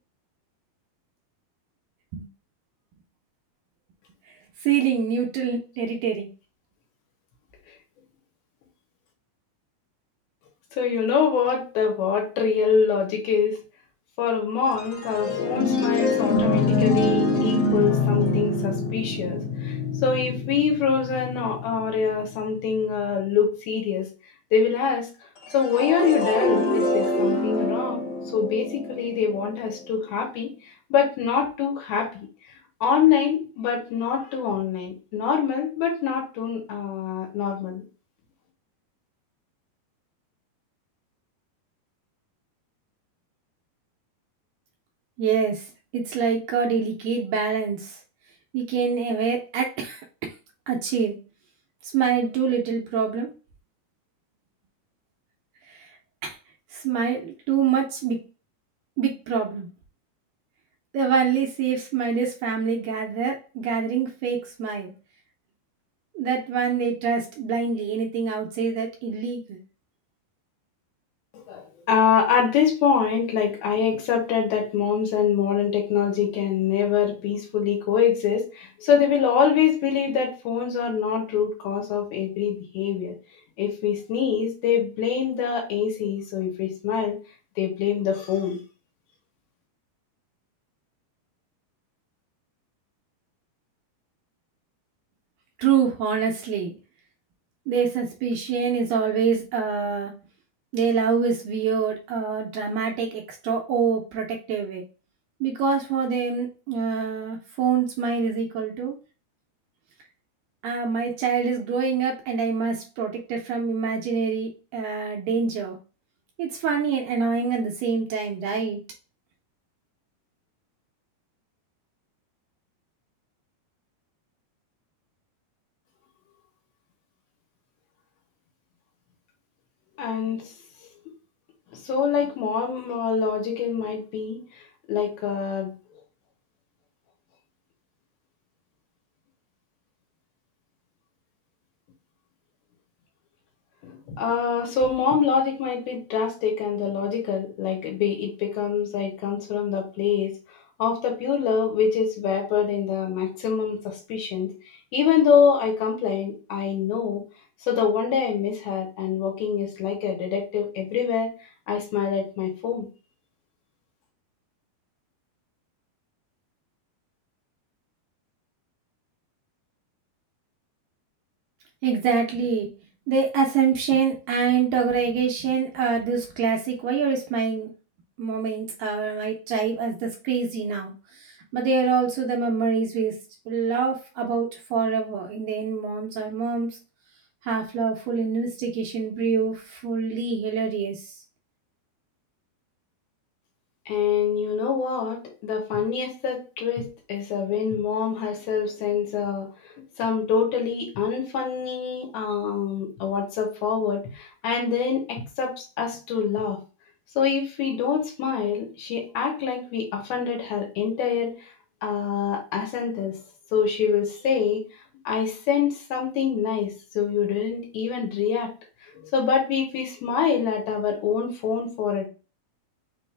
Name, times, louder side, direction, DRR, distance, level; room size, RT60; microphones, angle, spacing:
voice 1, 4.6-6.3 45.2-45.7 45.9-48.0 48.5-50.3 50.7-51.2 51.8-53.3 55.7-55.9 56.2-56.4 56.7-58.2 59.0-59.7 60.9-64.9 66.1-69.6 95.6-96.7 97.7-100.1 100.7-104.8 105.4-109.0 110.6-115.8 116.4-118.8 171.8-172.7 173.1-177.7 178.2-183.2 183.5-186.7 187.4-191.1, right 6 dB, 75° right, 1 dB, 2.2 m, -25 dB
voice 2, 10.8-13.6 14.2-24.1 24.5-25.1 25.5-28.0 28.3-30.5 30.9-32.3 32.8-37.8 71.3-83.2 83.6-87.2 87.6-88.6 130.0-130.5 131.7-134.4 134.9-135.7 143.8-150.4 150.8-154.5 154.9-157.2 157.7-161.3 161.7-162.9 193.9-206.6 207.2-211.5 211.8-213.2 213.5-214.6 215.1-218.5 219.1-222.1, left 7 dB, 75° left, 1 dB, 3.0 m, -25 dB
sound 1, 14.7-22.3 25.5-29.6, left 2 dB, 50° left, 2.2 m, -25 dB
6.2 x 2.6 x 3.3 m, 0.32 s
omnidirectional pair, 4.5 m